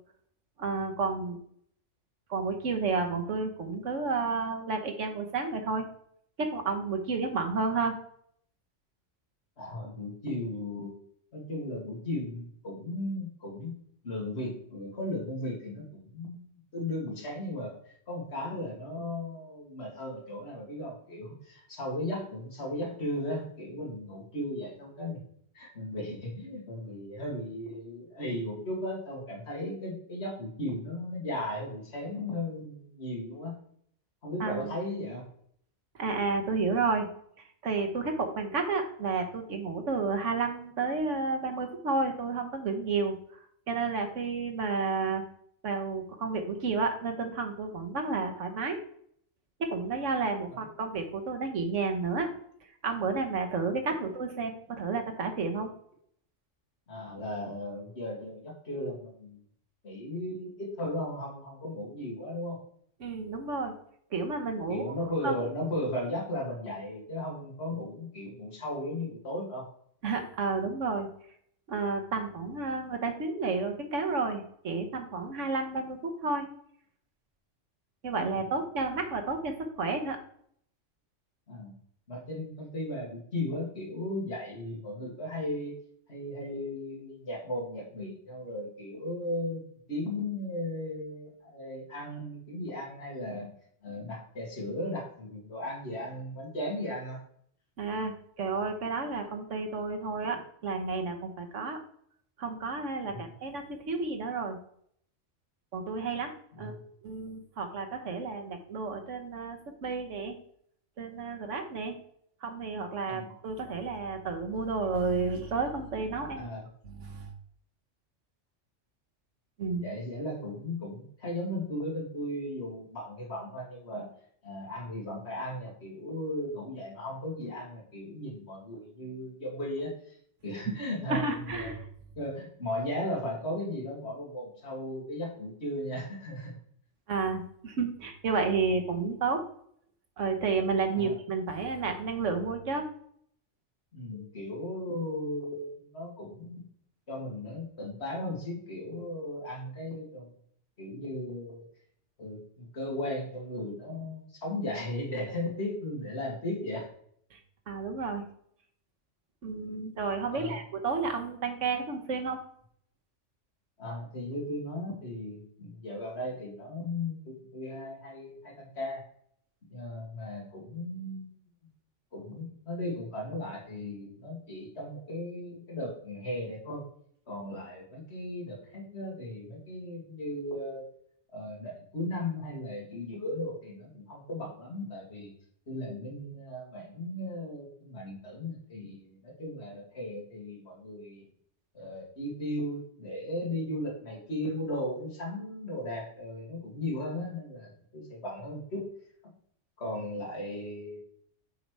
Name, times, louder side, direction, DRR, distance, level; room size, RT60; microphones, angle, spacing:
voice 1, 0.6-1.4 2.3-5.9 6.4-8.0 34.4-34.7 36.0-37.1 37.4-43.2 43.7-45.2 45.6-48.8 49.6-52.3 52.8-55.7 63.0-63.8 64.1-64.9 65.2-65.3 70.0-71.1 71.7-76.5 78.0-80.2 97.8-101.8 102.4-104.6 105.7-106.8 107.0-110.4 111.0-112.0 112.4-116.5 116.8-117.3 119.6-119.8 131.1-131.9 137.1-139.4 140.2-142.9 157.3-157.4 157.7-158.2 159.4-162.4, right 4 dB, 85° right, 5 dB, 1.4 m, -31 dB
voice 2, 9.6-10.9 11.3-13.7 14.0-16.4 16.7-25.2 25.5-33.6 34.2-35.3 50.5-50.6 56.9-59.4 59.8-62.6 64.7-69.7 78.3-78.6 81.5-81.7 82.1-85.7 86.1-89.6 89.9-93.5 93.8-97.2 100.3-100.4 103.1-103.2 106.6-106.8 113.0-113.3 116.3-116.7 119.8-124.1 124.4-130.2 130.4-131.8 132.2-136.6 140.9-141.2 143.9-146.6 147.1-150.3 150.8-151.7 152.2-156.9 160.3-160.6 163.8-169.0 169.7-171.4 172.1-176.8 177.3-180.9 181.3-185.3 185.7-191.3 191.7-198.8 199.8-201.0, left 1 dB, 60° left, -3 dB, 2.4 m, -36 dB
7.2 x 4.2 x 4.6 m, 0.65 s
omnidirectional pair, 1.2 m